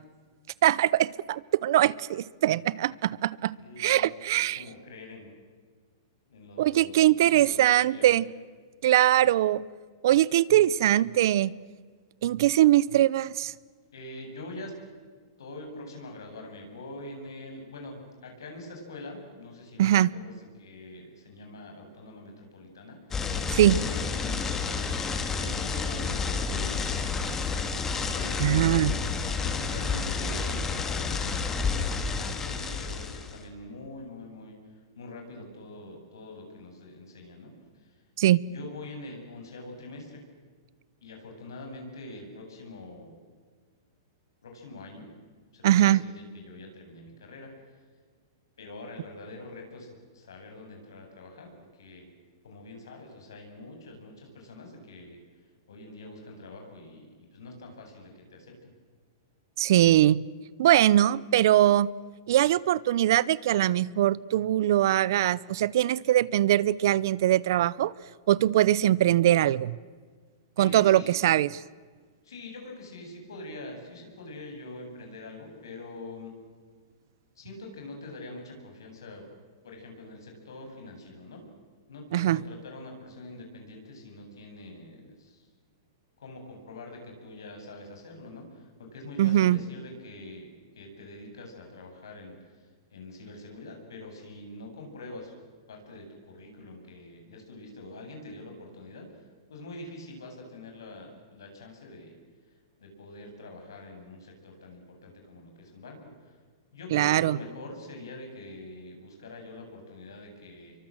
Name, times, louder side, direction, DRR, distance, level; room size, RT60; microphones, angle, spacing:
voice 1, 0.6-4.6 6.6-8.3 8.8-9.6 10.0-11.5 12.2-13.5 19.8-20.1 23.5-23.8 28.4-28.9 38.2-38.4 45.6-46.1 59.6-60.2 60.6-61.9 62.3-67.9 68.3-69.8 70.6-71.5 82.1-82.4 89.2-89.6 106.9-107.4, right 13 dB, 65° right, 22 dB, 0.7 m, -22 dB
voice 2, 3.5-5.3 6.3-8.1 13.9-14.7 15.4-19.8 20.1-24.4 25.4-27.1 27.9-28.9 29.3-34.5 35.0-37.9 38.5-40.2 41.0-43.1 44.4-45.1 45.5-47.5 48.6-51.5 51.8-52.1 52.4-55.2 55.7-57.1 57.3-58.7 70.6-71.2 72.2-76.3 77.4-79.2 79.6-81.4 81.9-85.5 86.2-92.3 92.9-95.3 95.7-99.1 99.5-102.1 102.8-106.4 106.7-110.7, left 2 dB, 85° left, 2 dB, 7.4 m, -44 dB
sound 1, 23.1-33.4, left 5 dB, 15° left, 2.4 m, -30 dB
26.5 x 24.0 x 7.6 m, 1.5 s
hypercardioid pair, 135°, 2 cm